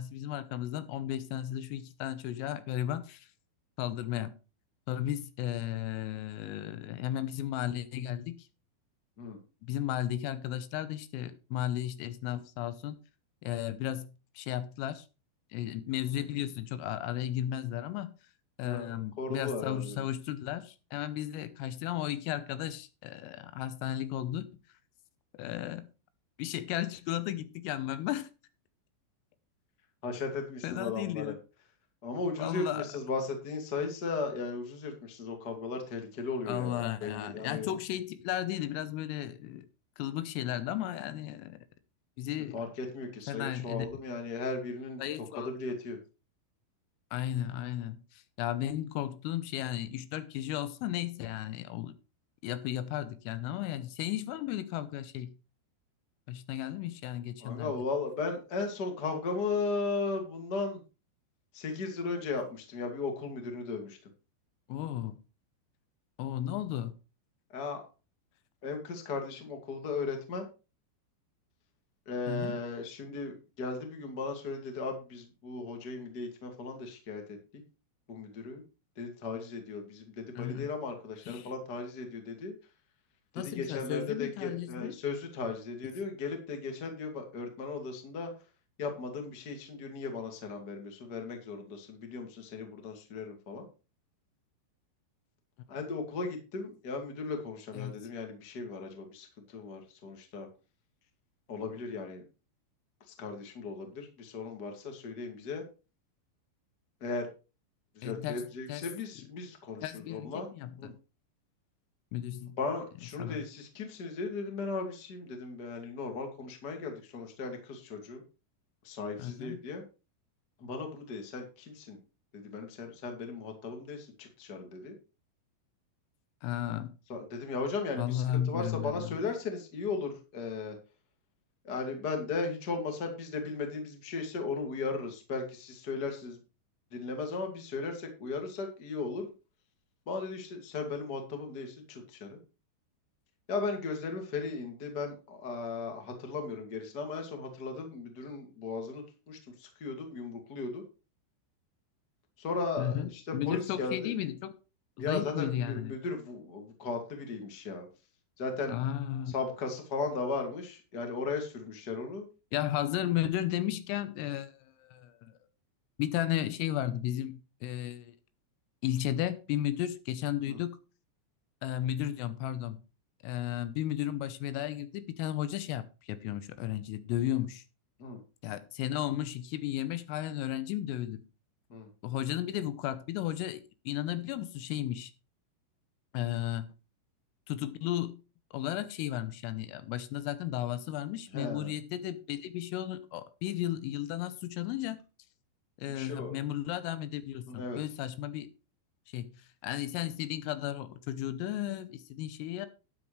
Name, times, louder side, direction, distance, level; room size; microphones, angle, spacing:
voice 1, 0.0-3.3 3.8-4.3 4.9-8.5 9.7-13.0 13.4-15.0 15.5-18.1 18.6-24.5 25.4-25.9 26.4-28.3 30.6-31.4 32.4-32.9 36.5-39.7 40.0-41.6 42.2-42.6 43.3-43.9 45.0-45.5 47.1-51.9 52.4-55.3 56.3-57.7 64.7-65.2 66.2-67.0 72.3-72.6 80.4-80.7 81.3-81.5 83.4-85.0 97.7-97.9 108.0-108.4 108.7-108.9 109.2-109.3 109.8-110.9 112.1-112.6 113.2-113.4 119.2-119.6 126.4-126.9 128.0-129.4 152.8-154.5 155.0-156.0 158.7-159.3 162.5-165.4 166.0-168.2 168.8-170.8 171.6-172.8 173.2-177.6 178.4-181.2 182.0-185.1 186.1-186.7 187.5-188.2 188.5-195.0 195.8-198.5 199.1-199.3 199.6-202.7, left 12 dB, 90° left, 3.6 m, -34 dB
voice 2, 19.2-20.0 30.0-31.3 32.0-37.7 42.5-45.0 45.3-46.0 57.4-60.8 61.5-64.0 67.5-67.8 68.6-70.5 72.0-77.4 78.1-78.6 79.0-82.5 83.3-88.3 88.8-93.6 95.7-99.3 99.5-100.5 101.5-102.2 103.2-105.6 107.0-107.3 107.9-110.5 110.8-110.9 112.6-118.2 118.8-119.8 120.6-122.0 122.3-124.9 127.1-130.7 131.6-136.4 136.9-139.3 140.1-142.4 143.5-150.8 152.4-154.1 155.0-157.9 158.4-158.7 159.3-162.3 170.5-170.6 178.0-178.2 181.7-181.9 191.3-191.7 195.9-196.4 197.5-197.8, left 4 dB, 50° left, 1.2 m, -36 dB
12.0 x 9.7 x 3.2 m
omnidirectional pair, 5.8 m